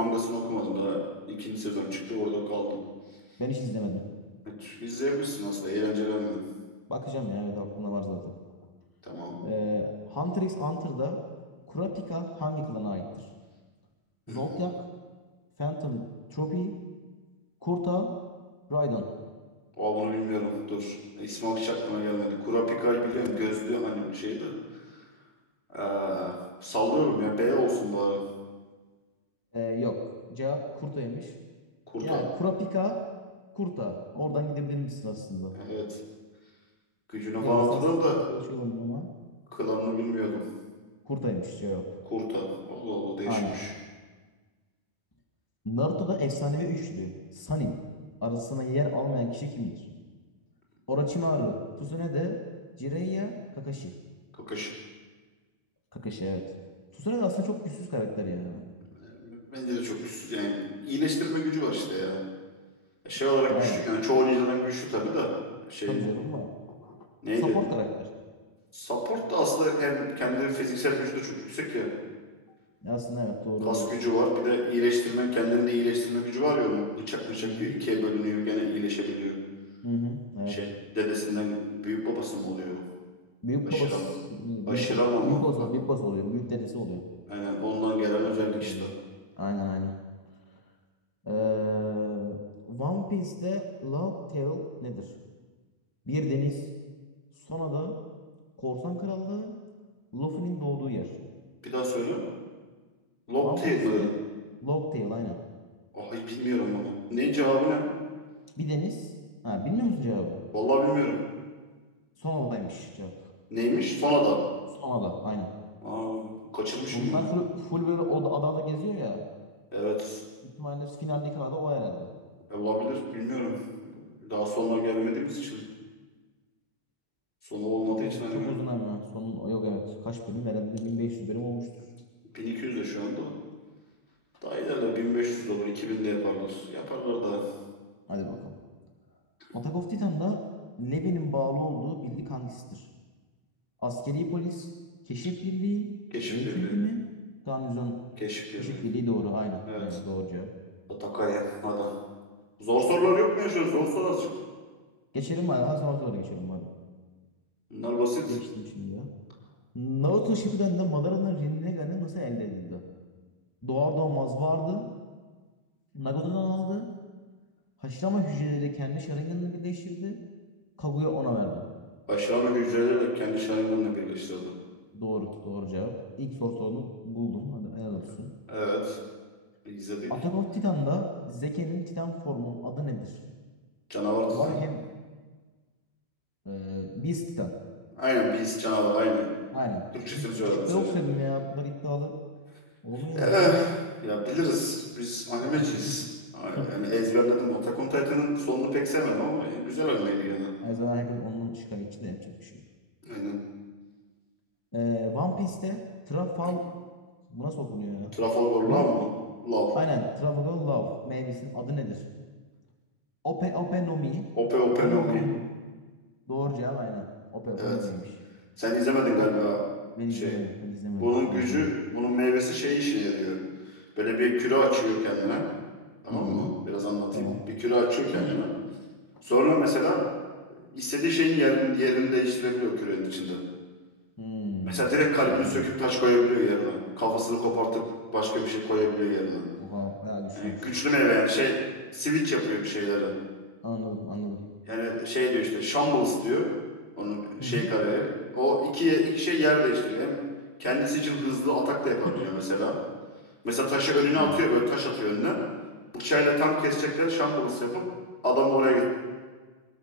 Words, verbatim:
Mangasını okumadım da ikinci sezon çıktı orada kaldım. Ben hiç izlemedim. Evet, izleyebilirsin aslında, eğlencelenmiyor. Bakacağım ya, evet, aklımda var zaten. Tamam. Ee, Hunter x Hunter'da Kurapika hangi klana aittir? Zoltyak, Phantom Trophy, Kurta, Raiden. Aa, bunu bilmiyorum, dur. İsmi hiç aklıma gelmedi. Kurapika'yı biliyorum, gözlü hani şeydi. Ee, sallıyorum ya, B olsun bari. Ee, yok, cevap Kurta'ymış. Kurta. Yani Kurapika, Kurta. Oradan gidebilir misin aslında? Evet. Gücüne falan hatırlıyorum da klanını bilmiyordum. Kurta'ymış cevap. Kurta. Allah Allah, değişmiş. Naruto'da efsanevi üçlü Sanin arasına yer almayan kişi kimdir? Orochimaru, Tsunade, Jiraiya, Kakashi. Kakashi. Kakashi, evet. Tsunade aslında çok güçsüz karakter ya. Bence de çok güçsüz. Yani iyileştirme gücü var işte ya. Şey olarak evet. Güçlü yani, çoğu ninjadan güçlü tabii da. Şey, tabii canım ama. Neydi? Support karakter. Support da aslında hem kendi fiziksel gücü de çok yüksek ya. Aslında evet, doğru. Kas gücü var, bir de iyileştirme, kendinde iyileştirme gücü var ya onun. Bıçak bıçak diyor, ikiye bölünüyor, gene iyileşebiliyor. Hı hı, evet. Şey, dedesinden büyük babası mı oluyor? Büyük babası. Aşırı ama. Büyük babası, büyük babası oluyor, büyük dedesi oluyor. Aynen, ondan gelen özellik işte. Aynen aynen. Ee, One Piece'de Love Tale nedir? Bir deniz, Sona'da Korsan Krallığı, Luffy'nin doğduğu yer. Bir daha söyle. Logtail mi? Logtail aynen. Ay bilmiyorum ama. Ne cevabı ne? Bir deniz. Ha, bilmiyor musun cevabı? Vallahi bilmiyorum. Sonada'ymış cevap. Neymiş? Sonada. Sonada aynen. Aa, kaçırmışım. Bunlar full, full böyle o adada geziyor ya. Evet. İhtimalle finaldeki ada o herhalde. Olabilir, bilmiyorum. Daha sonra gelmediğimiz için. Sonu olmadığı için. Çok hani uzun ama. Sonu yok evet. Kaç bölüm? Herhalde bin beş yüz bölüm olmuştur. bin iki yüz de şu anda. Daha ileride bin beş yüz olur, iki bin de yaparlar. Yaparlar da. Hadi bakalım. Attack of Titan'da Levi'nin bağlı olduğu birlik hangisidir? Askeri polis, keşif birliği, keşif birliği mi? Garnizon. Keşif birliği. Keşif birliği doğru, aynen. Evet. Yani doğru cevap. Atakaya, hadi. Zor sorular yok mu ya şöyle? Zor soru azıcık. Geçelim hadi, hadi sonra sonra geçelim hadi. Bunlar basit. Geçtim şimdi ya. Naruto Shippuden'de Madara'nın Rinnegan'ı nasıl elde edildi? Doğar doğmaz vardı. Nagato'dan aldı. Hashirama hücreleri kendi Sharingan'ını birleştirdi. Kaguya ona verdi. Hashirama hücreleri kendi Sharingan'ını birleştirdi. Doğru, doğru cevap. İlk soru sorunu buldum. Hadi helal olsun. Evet. İzledik. Attack of Titan'da Zeke'nin Titan formu adı nedir? Canavar Titan. Ee, Beast Titan. Aynen, Beast canavar, aynen. Aynen. Türkçesini söyledim. Yok dedim ya, bunlar iddialı. Evet, ya biliriz. Biz animeciyiz. Yani ezberledim. Attack on Titan'ın sonunu pek sevmedim ama güzel animeydi yani. Her zaman herkes onun şikayetçi de yapacak bir şey. Aynen. Ee, One Piece'te Trafal... Bu nasıl okunuyor ya? Trafalgar Love mı? Love. Aynen, Trafalgar Love meyvesinin adı nedir? Ope Ope no Mi. Ope Ope no Mi. Doğru cevap aynen. Ope Ope evet. No'ymiş. Sen izlemedin galiba. Ben şey, izlemedim, izlemedim. Bunun gücü, bunun meyvesi şey işine yarıyor. Böyle bir küre açıyor kendine. Tamam mı? Biraz anlatayım. Tamam. Bir küre açıyor kendine. Sonra mesela istediği şeyin yerini, yerini değiştirebiliyor kürenin içinde. Hmm. Mesela direkt kalbini söküp taş koyabiliyor yerine. Kafasını kopartıp başka bir şey koyabiliyor yerine. Oha, yani güçlü meyve yani şey, switch yapıyor bir şeyleri. Anladım, anladım. Yani şey diyor işte, Shambles diyor. Onun şey kararı. O iki, iki şey yer değiştiriyor. Kendisi için hızlı atak da yapabiliyor mesela. Mesela taşı önüne atıyor, böyle taş atıyor önüne. Bıçağıyla tam kesecekler, Shambles yapıp adamı oraya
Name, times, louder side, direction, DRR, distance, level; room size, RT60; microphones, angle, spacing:
voice 1, 0.0-2.8 4.6-6.4 9.1-9.3 14.3-14.6 19.8-24.5 25.7-26.3 26.6-28.2 31.9-32.2 35.6-36.0 37.1-38.2 39.5-40.4 42.1-43.7 54.5-54.7 59.0-62.2 63.0-65.3 65.7-66.0 67.2-67.6 68.7-71.9 73.6-79.3 80.5-80.7 81.0-81.6 81.8-82.8 83.7-84.1 84.7-85.4 87.3-88.9 101.6-102.2 103.3-104.1 105.9-107.8 110.5-111.1 113.5-114.4 115.8-117.3 119.7-120.2 122.5-123.6 123.9-125.6 127.5-128.5 132.3-133.3 134.4-137.4 146.1-146.7 148.2-148.8 149.7-149.8 151.0-151.9 152.6-154.3 157.7-158.2 172.1-174.5 178.5-179.0 179.6-180.1 183.9-184.6 187.9-189.3 190.1-190.9 193.1-200.5 203.0-203.3 208.2-209.0 209.4-209.7 214.3-215.2 217.6-217.8 218.6-219.6 220.1-220.4 221.0-223.4 224.0-225.4 226.0-227.3 227.6-228.5 229.2-230.0 230.7-233.4 234.6-237.8 238.1-239.4 240.4-241.5 241.9-243.1 244.7-246.5 247.0-250.2 250.6-252.7 253.4-255.4 255.9-257.8 258.2-258.9, left 1 dB, 70° left, -2 dB, 4.7 m, -27 dB
voice 2, 3.4-4.1 6.9-8.4 9.4-11.2 11.7-13.0 14.3-14.8 15.6-16.0 16.3-16.7 17.6-18.1 18.7-19.0 29.5-30.0 30.3-31.3 32.0-33.0 33.5-35.5 37.4-37.8 38.3-39.1 41.1-41.9 43.2-43.6 45.6-47.8 48.2-49.8 50.9-52.4 52.8-53.9 55.9-56.4 56.9-58.6 63.5-63.8 65.9-67.1 67.4-68.1 72.8-73.9 77.4-77.7 79.8-80.6 83.4-87.0 88.2-88.9 89.4-90.0 91.2-95.1 96.1-96.7 97.5-97.9 98.6-99.5 100.1-101.1 103.4-104.2 104.6-105.4 108.6-109.1 109.4-110.4 112.2-113.1 114.8-115.5 116.9-119.2 120.6-122.1 127.8-131.7 138.1-138.5 139.5-140.4 140.8-142.9 143.8-144.7 145.1-145.9 146.3-147.1 147.5-148.0 148.6-150.5 155.1-156.7 158.3-159.1 159.7-162.8 163.6-164.9 165.9-166.9 167.8-170.2 170.8-171.6 174.9-178.3 180.1-183.1 184.3-184.8 186.4-187.5 189.5-189.8 190.1-192.1 192.8-193.5 196.0-196.1 196.6-196.7 200.6-202.5 204.7-206.6 207.3-208.1 208.6-208.9 209.7-212.0 213.2-214.2 214.7-215.4 216.3-217.1 217.3-218.0 219.2-219.3 219.9-221.7 226.1-226.5 227.1-227.4 228.1-228.4 234.2-234.9 235.4-235.6 239.6-240.6 243.6-244.4 247.4-247.7 252.0-252.2 254.2-254.4, left 1 dB, 20° left, 3 dB, 1.8 m, -30 dB
23.0 x 20.0 x 6.7 m, 1.3 s
omnidirectional pair, 1.1 m